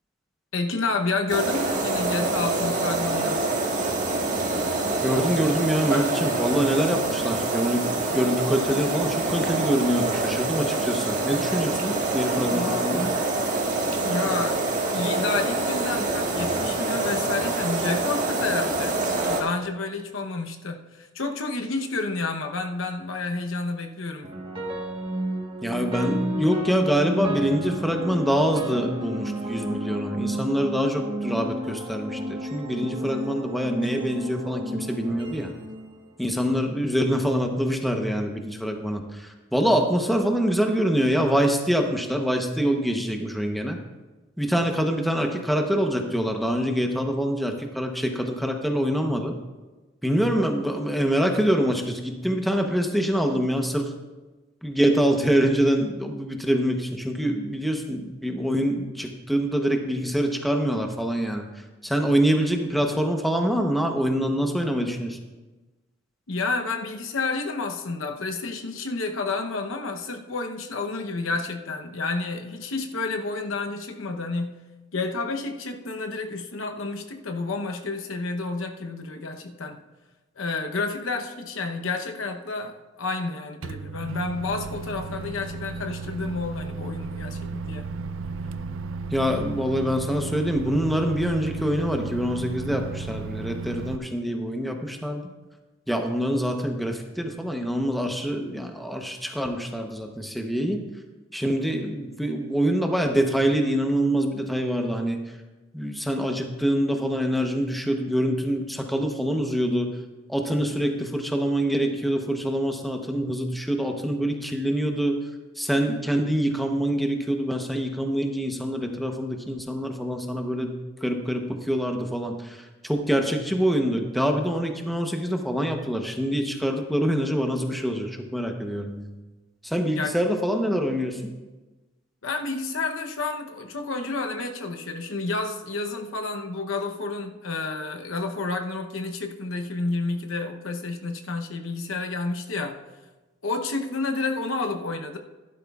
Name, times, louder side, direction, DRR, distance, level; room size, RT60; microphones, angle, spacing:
voice 1, 0.5-3.4 12.5-13.3 14.0-14.6 14.9-24.3 66.3-74.5 74.9-79.8 80.4-87.9 129.9-130.2 132.2-142.8 143.4-145.2, left 3 dB, 80° left, 5 dB, 0.8 m, -30 dB
sound 1, 1.3-19.4, right 2 dB, 40° right, 1.5 m, -26 dB
voice 2, 5.0-7.9 8.1-13.1 25.6-35.5 36.2-43.8 44.4-49.4 50.0-53.9 54.6-61.5 61.8-65.2 89.1-95.2 95.9-100.8 101.3-105.3 105.7-109.9 110.3-115.2 115.6-129.1 129.6-131.3, equal, ahead, 3 dB, 0.8 m, -25 dB
sound 2, 24.2-36.5, equal, 25° right, 1.2 m, -32 dB
Microwave oven, 83.6-94.0, right 4 dB, 75° right, 0.4 m, -34 dB
15.0 x 12.0 x 2.4 m, 1.2 s
head